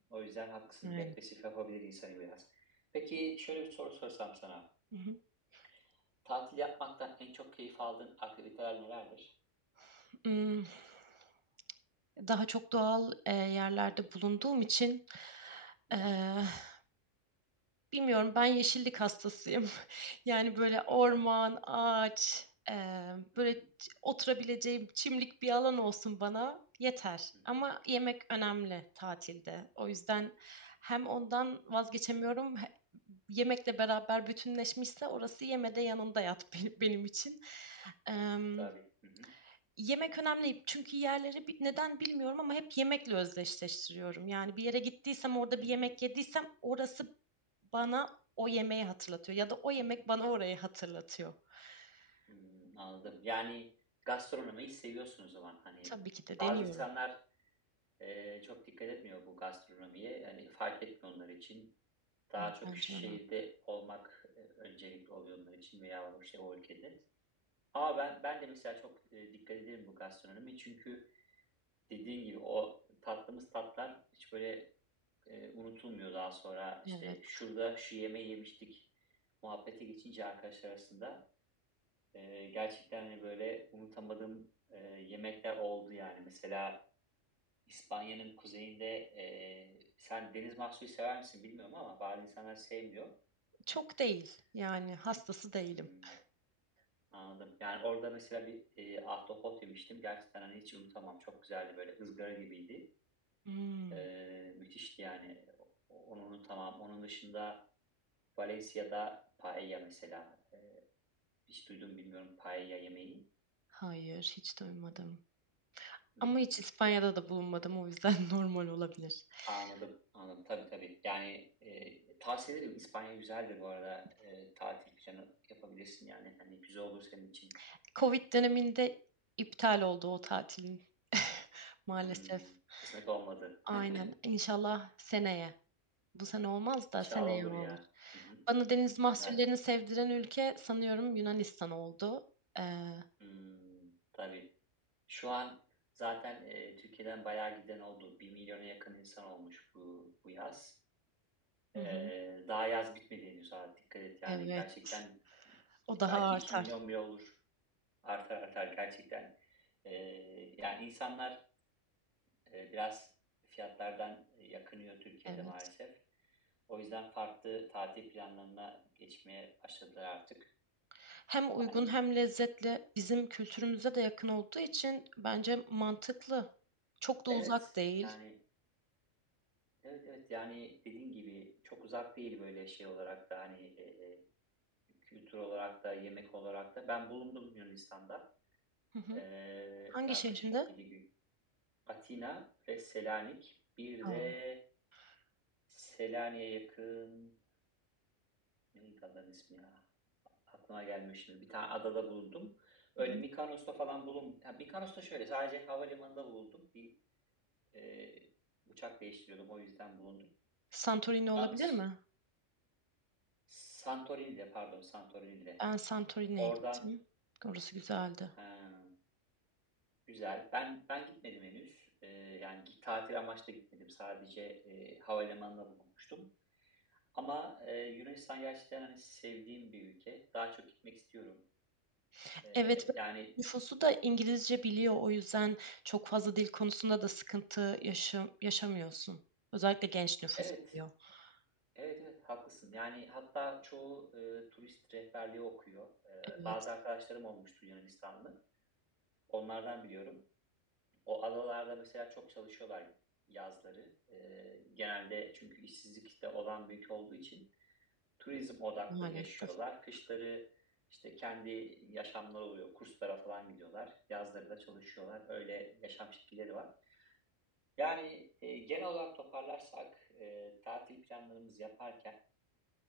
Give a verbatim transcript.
O yüzden haklısın, Evet. depresif yapabilir insanı biraz. Peki şöyle bir soru sorsam sana. Hı hı. Tatil yapmaktan en çok keyif aldığın aktiviteler nelerdir? Imm, daha çok doğal, eee, yerlerde bulunduğum için, eee, bilmiyorum, ben yeşillik hastasıyım. Yani, böyle, orman, ağaç, eee, böyle, ç oturabileceğim çimlik bir alan olsun bana yeter Hı hı. ama yemek önemli tatilde. O yüzden hem ondan vazgeçemiyorum, he yemekle beraber bütünleşmişse orası yeme de yanında yat be benim için. Emm Tabii. Hı hı. Yemek önemli çünkü yerleri bi neden bilmiyorum ama hep yemekle özdeşleştiriyorum. Yani bir yere gittiysem, orada Hı bir hı. yemek yediysem orası bana o yemeği hatırlatıyor ya da o yemek bana orayı hatırlatıyor. Hımm, anladım. Yani gastronomiyi seviyorsun o zaman. Hani, Tabii ki de bazı deniyorum. insanlar, eee, çok dikkat etmiyor bu gastronomiye. Hani, fark etmiyor onlar için. Daha Yok, çok bence önemli. şehirde olmak, eee, öncelikli oluyor onlar için veya o, şey, o ülkede. Ama ben ben de mesela çok, eee, dikkat ederim bu gastronomiye çünkü dediğin gibi o tattığımız tatlar hiç böyle, eee, unutulmuyor daha sonra. İşte, Evet. şurada şu yemeği yemiştik muhabbeti geçince arkadaşlar arasında, eee, gerçekten, hani, böyle unutamadığım, eee, yemekler oldu yani. Mesela İspanya'nın kuzeyinde, eee, sen deniz mahsulü sever misin bilmiyorum ama bazı insanlar sevmiyor. Çok değil, yani hastası değilim. Hımm, anladım. Yani orada mesela bir, eee, ahtapot yemiştim. Gerçekten, hani, hiç unutamam. Çok güzeldi, böyle ızgara gibiydi. Hımm. Eee, müthişti yani. O onu unutamam. Onun dışında Valencia'da paella mesela. Eee, hiç duydun mu bilmiyorum paella yemeği. Hayır, hiç duymadım ama hiç Hımm. İspanya'da da bulunmadım o yüzden normal olabilir. Anladım, anladım. Tabii, tabii. Yani, eee, tavsiye ederim. İspanya güzeldir bu arada. Eee, tatil planı yapabilirsin yani. Hani, güzel olur senin için. Covid döneminde iptal oldu o tatilim maalesef. Hımm, kısmet olmadı. Aynen. İnşallah seneye. Bu sene olmaz da İnşallah seneye olur olur. ya. Hı hı. Bana deniz Ya. mahsullerini sevdiren ülke sanıyorum Yunanistan oldu. Eee Hımm, tabii. Şu an zaten, eee, Türkiye'den bayağı giden oldu. bir milyona yakın insan olmuş bu bu yaz. Hı hı. Eee, daha yaz bitmedi henüz ha, dikkat et yani Evet. gerçekten O daha belki iki artar. milyon bile olur. Artar, artar gerçekten. Eee, yani insanlar, eee, biraz fiyatlardan yakınıyor Türkiye'de Evet. maalesef. O yüzden farklı tatil planlarına geçmeye başladılar artık. Hem uygun Hani. hem lezzetli, bizim kültürümüze de yakın olduğu için bence mantıklı. Çok da uzak Evet, değil. yani. Evet, evet, yani dediğin gibi çok uzak değil böyle şey olarak da, hani, eee, kültür olarak da yemek olarak da. Ben bulundum Yunanistan'da. Hı hı. Eee, Hangi yaklaşık şehrinde? yedi gün. Atina ve Selanik. Bir A! de Selanik'e yakın neydi adanın ismi ya? Aklıma gelmiyor şimdi. Bir tane adada bulundum. Hı Öyle hı. Mikonos'ta falan bulun ya Mikonos'ta şöyle sadece havalimanında bulundum. Bir, eee, uçak değiştiriyordum, o yüzden bulundum. Santorini Ama olabilir mi? Santorini'de, pardon, Santorini'de. Ben Santorini'ye Oradan. gittim. Orası güzeldi. He, güzel. Ben ben gitmedim henüz. Eee, yani gi tatil amaçlı gitmedim. Sadece, eee, havalimanında bulunmuştum. Ama, eee, Yunanistan gerçekten, hani, sevdiğim bir ülke. Daha çok gitmek istiyorum. Evet ve Eee, yani. nüfusu da İngilizce biliyor. O yüzden çok fazla dil konusunda da sıkıntı yaşa yaşamıyorsun. Özellikle genç nüfus Evet. biliyor. Evet, evet, haklısın. Yani hatta çoğu, eee, turist rehberliği okuyor. Eee, Evet. bazı arkadaşlarım olmuştu Yunanistanlı. Onlardan biliyorum. O adalarda mesela çok çalışıyorlar yazları. Eee, genelde çünkü işsizlik de olan bir ülke olduğu için turizm odaklı Maalesef. yaşıyorlar. Kışları, işte, kendi yaşamları oluyor. Kurslara falan gidiyorlar. Yazları da çalışıyorlar. Öyle yaşam şekilleri var. Yani, eee, genel olarak toparlarsak, eee, tatil planlarımızı yaparken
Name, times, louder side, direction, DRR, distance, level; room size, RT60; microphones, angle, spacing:
voice 1, 0.1-2.4 2.9-4.6 5.6-5.8 6.2-9.3 20.9-21.2 23.5-23.6 27.3-27.6 32.3-32.4 38.6-39.3 45.6-45.9 49.8-50.0 52.3-53.7 54.1-55.9 56.4-57.2 58.0-61.7 62.3-66.9 67.7-71.0 71.9-72.7 73.0-74.6 75.3-78.8 79.4-81.2 82.1-86.8 87.7-93.1 95.7-96.1 97.1-102.8 103.9-105.4 105.9-107.6 108.4-110.8 111.5-113.2 116.2-116.6 119.4-125.3 125.6-127.5 132.0-134.1 137.0-137.8 138.1-138.4 139.1-139.4 143.2-144.5 145.1-145.6 146.0-150.7 151.7-155.1 155.9-157.3 158.0-159.3 159.8-161.4 162.5-163.1 163.5-165.9 166.7-170.2 171.6-171.9 177.3-177.5 178.0-178.3 179.8-184.2 185.1-188.2 189.1-191.0 191.9-194.6 195.7-197.3 198.7-199.8 200.5-206.9 207.7-208.2 208.7-210.3 211.3-211.7 213.5-215.6 216.4-216.9 218.4-218.9 220.1-226.3 227.1-231.4 232.4-232.7 233.0-233.3 240.4-240.6 241.8-248.3 249.3-250.2 251.1-252.9 253.3-257.4 258.2-260.4 260.9-267.1 267.8-272.1, right 2 dB, 80° right, 2 dB, 4.5 m, -45 dB
voice 2, 0.8-1.1 4.9-5.2 5.5-5.6 9.8-11.2 12.2-16.8 17.9-32.7 33.1-38.7 39.2-47.1 47.7-48.1 48.4-52.0 55.8-56.8 62.4-63.2 76.9-77.1 93.7-96.2 103.5-104.0 113.7-115.2 115.8-119.6 127.5-128.9 129.6-130.8 131.1-132.4 132.7-133.0 133.7-135.5 136.1-142.2 142.5-143.0 151.7-152.1 154.2-155.0 155.5-155.6 155.9-156.7 165.3-165.5 170.9-176.5 177.0-178.2 188.9-189.2 189.9-190.7 194.0-194.3 195.0-195.1 203.1-203.2 210.7-211.9 215.6-216.5 216.8-217.0 217.4-218.3 232.1-232.8 233.4-239.2 239.5-240.4 240.7-241.3 246.4-246.5 258.9-259.2, right 4 dB, 25° right, 12 dB, 0.8 m, -36 dB
12.5 x 12.0 x 2.8 m, 0.36 s
omnidirectional pair, 1.3 m